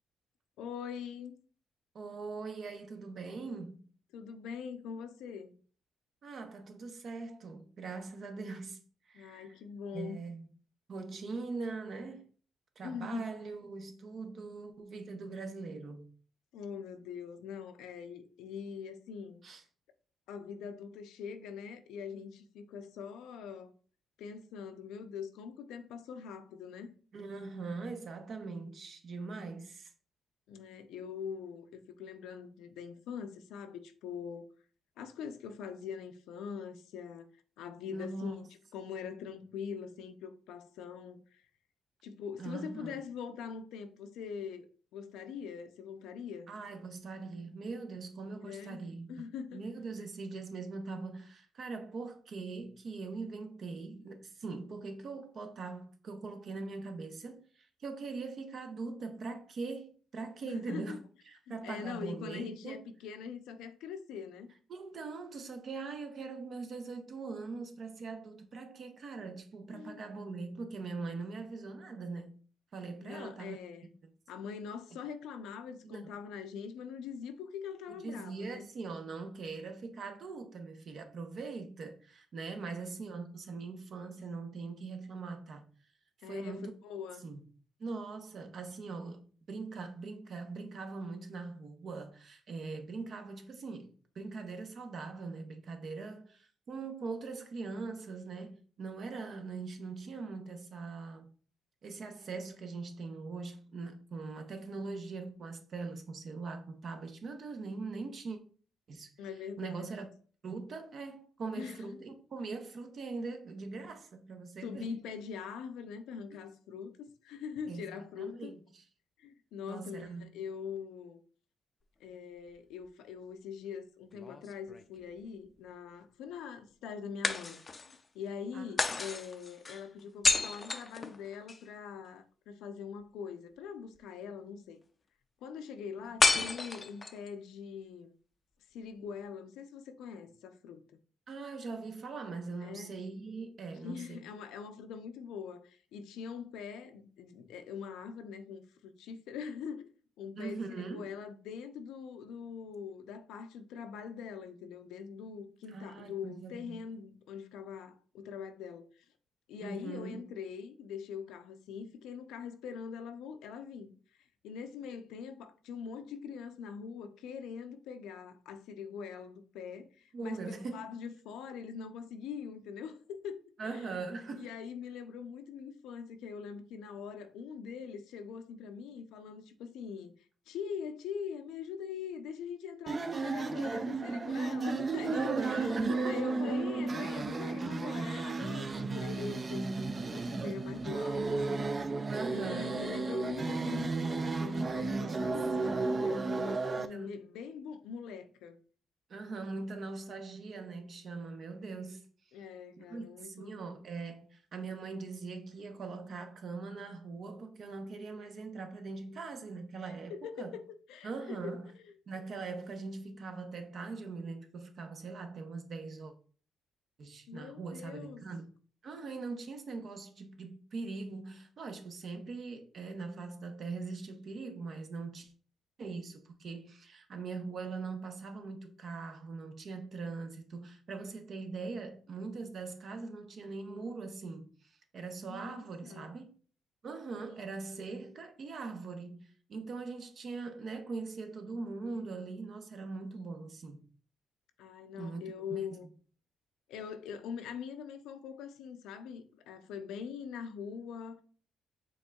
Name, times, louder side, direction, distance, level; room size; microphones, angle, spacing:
voice 1, 0.6-1.4 4.1-5.6 9.1-10.2 12.8-13.3 16.5-19.4 20.3-23.7 24.2-26.9 30.5-34.4 35.0-37.3 37.6-38.5 38.7-41.4 42.0-44.7 44.9-46.5 48.4-48.8 49.1-49.7 60.4-61.0 61.5-64.5 69.7-70.1 73.0-73.9 74.3-78.7 82.7-82.8 86.2-87.3 109.2-109.9 111.6-112.0 114.6-118.6 119.2-121.2 122.0-134.8 135.4-138.1 138.7-140.8 142.6-143.0 143.8-149.9 150.2-159.0 159.5-163.9 164.4-173.9 174.3-180.1 180.5-189.7 190.1-191.7 192.3-198.6 202.3-203.6 210.1-211.9 217.3-218.2 235.3-236.1 237.3-237.6 244.6-245.9 246.7-251.2, left 6 dB, 90° left, 0.5 m, -43 dB
voice 2, 1.9-3.9 6.2-8.8 9.1-9.5 9.9-10.4 10.9-12.3 12.8-16.1 19.4-19.6 27.1-29.9 37.9-38.4 42.4-43.0 46.5-49.1 49.5-61.0 61.3-62.8 64.7-72.4 72.7-73.6 74.9-75.0 75.8-76.1 77.9-85.7 86.3-86.7 87.2-87.4 87.8-101.3 101.8-108.4 108.9-109.1 109.6-110.1 110.4-114.9 117.7-118.8 119.6-120.4 128.5-128.7 136.0-136.1 141.3-144.2 150.3-151.2 155.7-156.9 159.6-160.2 170.1-170.9 173.6-174.5 185.1-186.3 192.1-192.8 195.0-195.5 196.9-197.2 199.1-202.0 202.8-210.6 211.0-211.7 212.1-216.1 217.0-218.5 218.8-225.3 225.8-236.3 236.8-243.8 245.0-245.6, right 4 dB, 55° right, 0.8 m, -41 dB
sound 1, 124.1-125.2 127.2-128.0 128.8-131.6 136.2-137.3, left 4 dB, 30° left, 0.4 m, -31 dB
sound 2, 182.9-196.9, right 3 dB, 35° right, 0.4 m, -33 dB
5.2 x 3.6 x 2.3 m
cardioid pair, 90°, 0 cm